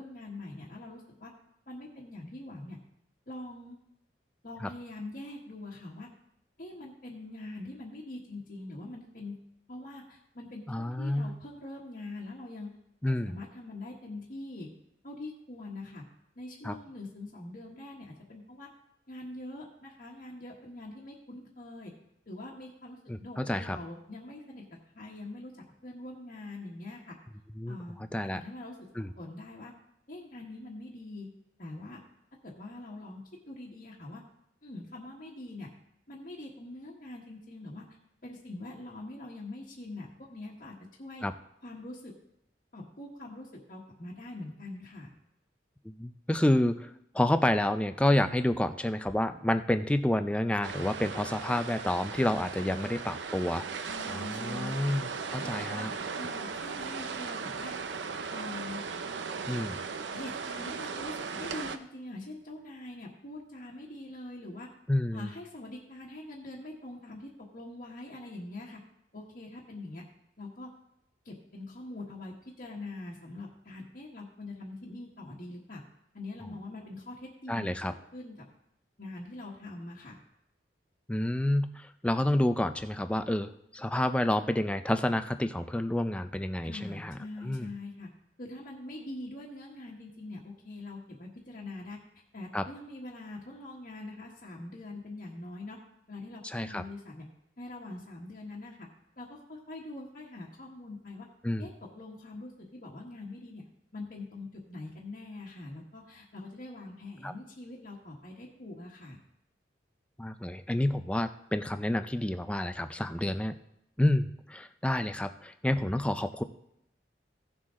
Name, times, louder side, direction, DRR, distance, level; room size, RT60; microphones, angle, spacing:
voice 1, 0.0-1.3 1.7-2.8 3.3-3.8 4.4-6.1 6.6-9.4 9.7-12.8 13.0-14.7 15.0-16.0 16.3-18.7 19.1-21.9 22.3-24.7 24.9-25.5 25.8-27.2 27.7-28.0 28.2-28.9 29.2-29.7 30.1-31.3 31.6-32.0 32.4-34.2 34.6-35.7 36.1-37.9 38.2-41.2 41.6-42.1 42.7-45.1 52.6-52.8 53.8-55.0 55.4-55.8 56.2-57.8 58.3-58.9 60.1-64.7 65.1-68.8 69.1-70.0 70.4-70.7 71.2-75.8 76.1-78.4 79.0-80.2 86.6-88.1 88.4-92.0 92.3-95.8 96.1-97.2 97.6-98.9 99.2-101.3 101.6-103.6 103.9-109.2, left 2 dB, 50° left, -4 dB, 1.4 m, -43 dB
voice 2, 10.7-11.3 13.0-13.3 16.6-16.8 23.1-23.8 27.6-28.4 29.0-29.1 41.2-41.3 45.8-55.9 59.5-59.8 64.9-65.3 77.5-77.9 81.1-87.7 92.5-92.6 96.4-96.8 101.4-101.7 107.2-107.3 110.2-113.6 114.0-116.4, left 1 dB, 5° left, 9 dB, 0.4 m, -29 dB
sound 1, 50.6-61.8, right 5 dB, 85° right, 0.7 m, -37 dB
16.0 x 6.3 x 3.7 m, 0.78 s
head